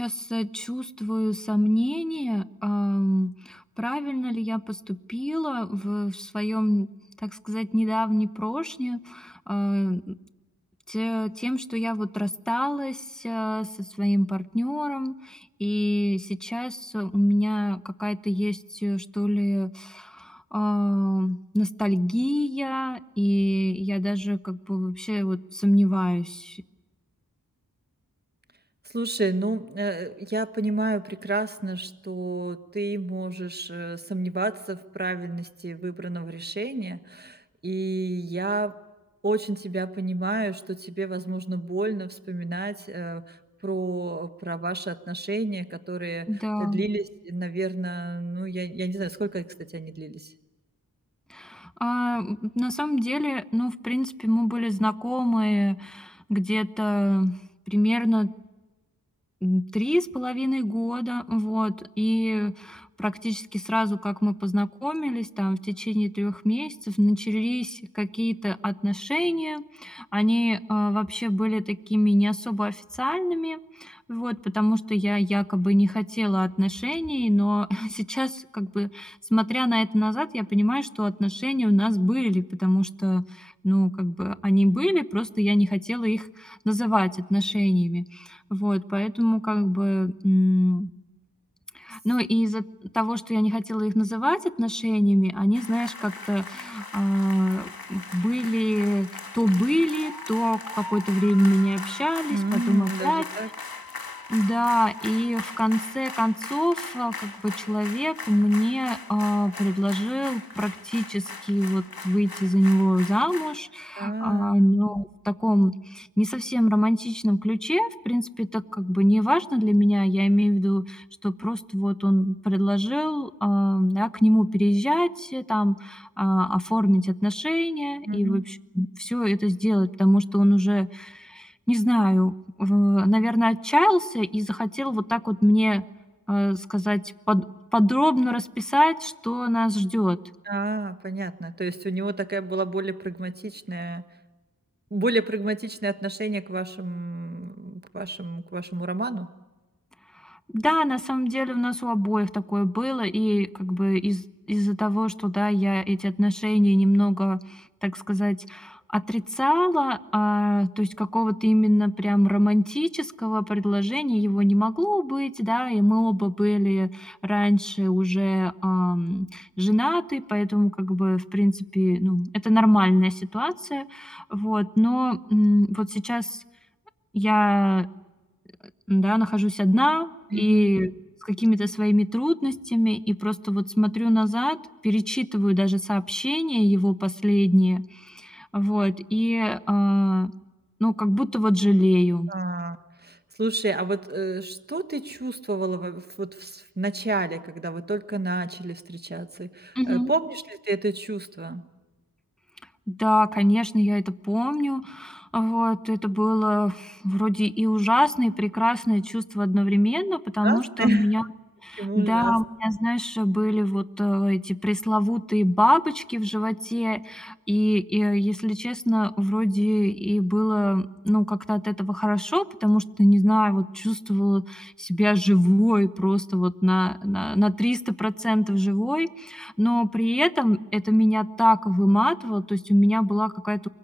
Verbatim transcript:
Щас, э, чувствую сомнения, ам, правильно ли я поступила в в своем, так сказать, недавней прошне, а, те тем, что я вот рассталась, а, со своим партнером, и сейчас у меня какая-то есть, э, что ли, а, ностальгия, и я даже как бы вообще вот сомневаюсь. Слушай, ну, э, я понимаю прекрасно, что ты можешь, э, сомневаться в правильности выбранного решения. И я очень тебя понимаю, что тебе, возможно, больно вспоминать, э, про про ваши отношения, которые Да. длились, наверно, ну, я я не знаю, сколько, кстати, они длились? А, м, на самом деле, ну, в принципе, мы были знакомы где-то примерно м, три с половиной года, вот. И практически сразу, как мы познакомились, там в течение трех месяцев начались какие-то отношения. Они, а, вообще были такими не особо официальными, вот, потому что я якобы не хотела отношений. Но сейчас, как бы, смотря на это назад, я понимаю, что отношения у нас были, потому что, ну, как бы они были, просто я не хотела их называть отношениями. Вот, поэтому как бы, м Ну, и из-за того, что я не хотела их называть отношениями, они, знаешь, как-то, а, были то были, то какое-то время мы не общались, потом М, даже опять. так? Да, и в конце концов, а, как бы человек мне, а, предложил практически вот выйти за него замуж, А. а, но в таком не совсем романтичном ключе. В принципе, это как бы не важно для меня. Я имею в виду, что просто вот он предложил, а, да, к нему переезжать, там, а, оформить отношения и, в Мгм. общем, всё это сделать, потому что он уже, не знаю, в наверно, отчаялся и захотел вот так вот мне, а, сказать, под подробно расписать, что нас ждёт. А, понятно. То есть у него такая была более прагматичная более прагматичное отношение к вашим к вашим к вашему роману? Да, на самом деле у нас у обоих такое было. И как бы из из-за того, что, да, я эти отношения немного, так сказать, отрицала, а, то есть какого-то именно прям романтического предложения его не могло быть, да. И мы оба были раньше уже, ам, женаты, поэтому как бы, в принципе, ну, это нормальная ситуация. Вот, но, м, вот сейчас я, э, да, нахожусь одна Мгм. и с какими-то своими трудностями, и просто вот смотрю назад, перечитываю даже сообщения его последние, вот, и, а, ну, как будто вот жалею. А, слушай, а вот, э, что ты чувствовала в вот в с в начале, когда вы только начали встречаться? Э, Мгм. помнишь ли ты это чувство? Да, конечно, я это помню. Вот, это было вроде и ужасное, и прекрасное чувство одновременно, потому что у Ужасное? меня, Почему да, у ужасно? меня, знаешь, были вот, э, эти пресловутые бабочки в животе. И и, если честно, вроде и было, ну, как-то от этого хорошо, потому что, не знаю, вот чувствовала себя живой, просто вот на на на триста процентов живой. Но при этом это меня так выматывало, то есть у меня была какая-то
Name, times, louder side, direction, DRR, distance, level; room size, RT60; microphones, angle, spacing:
voice 1, 0.0-6.9 7.2-10.1 10.9-26.6 46.3-46.8 51.3-57.4 57.7-58.3 59.4-90.9 91.8-92.6 92.9-99.1 99.3-103.3 104.3-135.8 136.3-137.0 137.3-137.4 137.7-140.2 150.5-176.4 177.1-177.9 178.9-180.9 181.2-184.6 184.8-190.3 190.8-192.3 199.8-200.1 202.9-211.2 211.6-233.7, equal, ahead, 13 dB, 1.0 m, -24 dB
voice 2, 28.8-38.8 39.2-43.4 43.6-49.4 49.7-50.3 102.3-103.5 114.0-114.6 128.1-128.4 140.4-144.0 144.9-149.3 180.3-180.7 192.3-192.8 193.0-201.6 210.4-211.1 211.8-212.3, right 2 dB, 25° right, 11 dB, 1.4 m, -30 dB
sound 1, 95.5-113.6, left 3 dB, 70° left, 2.3 m, -39 dB
24.0 x 22.0 x 9.7 m, 1.2 s
wide cardioid pair, 60°, 37 cm